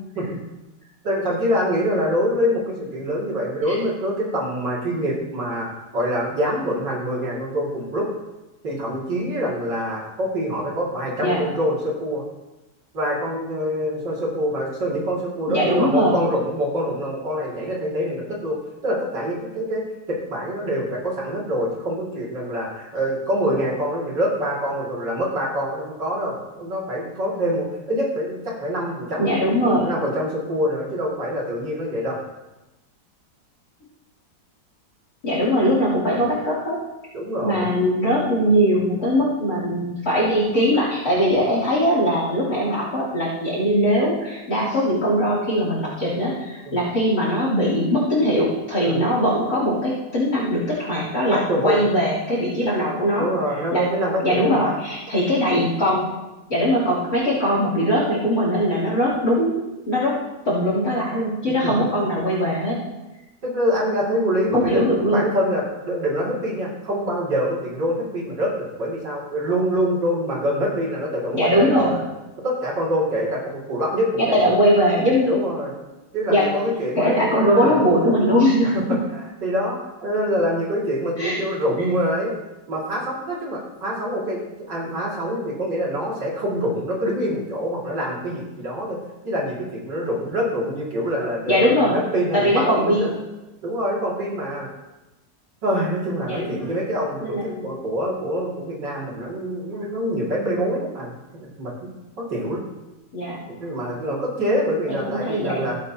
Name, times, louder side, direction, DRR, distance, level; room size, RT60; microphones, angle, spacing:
voice 1, 1.0-5.7 5.9-8.1 8.6-12.2 12.9-18.6 18.8-32.2 37.1-37.7 46.6-46.8 48.8-49.0 51.3-51.8 53.2-54.6 63.4-64.8 65.1-72.0 72.4-74.5 75.3-75.7 76.1-78.1 78.6-82.3 82.7-89.0 89.2-93.1 93.6-94.7 95.6-101.9 102.2-102.6 103.6-105.8, equal, 80° right, -4 dB, 3.1 m, -25 dB
voice 2, 15.5-16.2 29.2-29.9 35.2-36.8 37.4-53.3 53.7-53.9 54.2-56.0 56.5-60.2 60.5-62.8 64.5-65.3 71.3-71.9 74.2-75.3 76.3-76.6 77.0-79.0 81.2-81.4 84.8-85.0 91.5-92.0 92.3-93.1 96.3-96.7 97.2-97.7 103.1-103.4 104.9-105.7, equal, 55° left, -7 dB, 3.8 m, -21 dB
16.5 x 8.1 x 2.8 m, 1.0 s
omnidirectional pair, 1.9 m